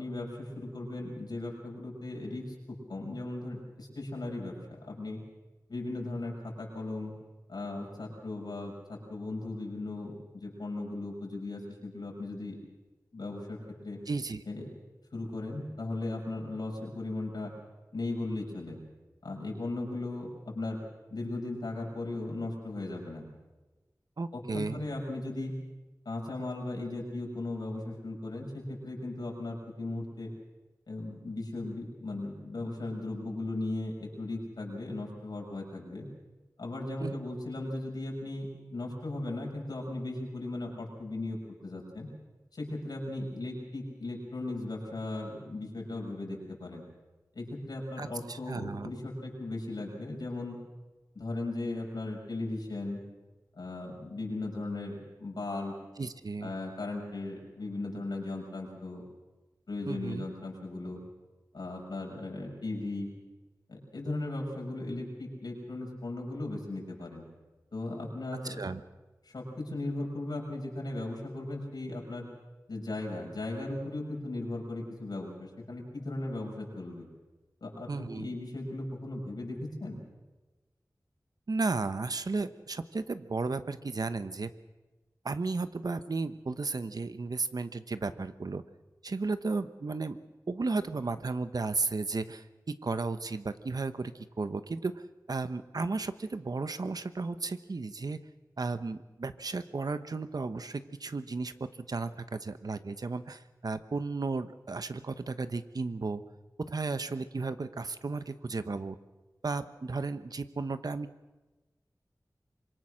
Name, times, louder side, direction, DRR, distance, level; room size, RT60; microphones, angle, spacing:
voice 1, 0.0-5.2 5.7-7.1 7.5-12.6 13.1-14.0 14.4-14.7 15.1-17.5 17.9-18.8 19.2-20.8 21.1-23.3 24.3-25.5 26.0-30.3 30.9-36.1 36.6-42.1 42.5-46.8 47.3-50.6 51.1-53.0 53.5-55.7 56.4-59.0 59.7-61.0 61.5-63.1 63.7-67.2 67.7-68.6 69.2-72.3 72.7-77.1 77.6-80.0, left 2 dB, 90° left, -1 dB, 6.8 m, -37 dB
voice 2, 14.1-14.4 24.2-24.9 37.0-37.1 48.0-48.9 56.0-56.5 59.9-60.3 68.4-68.8 77.9-78.3 81.5-84.5 85.2-88.6 89.0-90.2 90.5-95.0 95.3-98.2 98.6-101.5 101.9-106.2 106.7-109.0 109.4-111.1, right 3 dB, 70° right, 11 dB, 1.1 m, -34 dB
25.5 x 23.0 x 6.5 m, 1.2 s
wide cardioid pair, 55°, 7 cm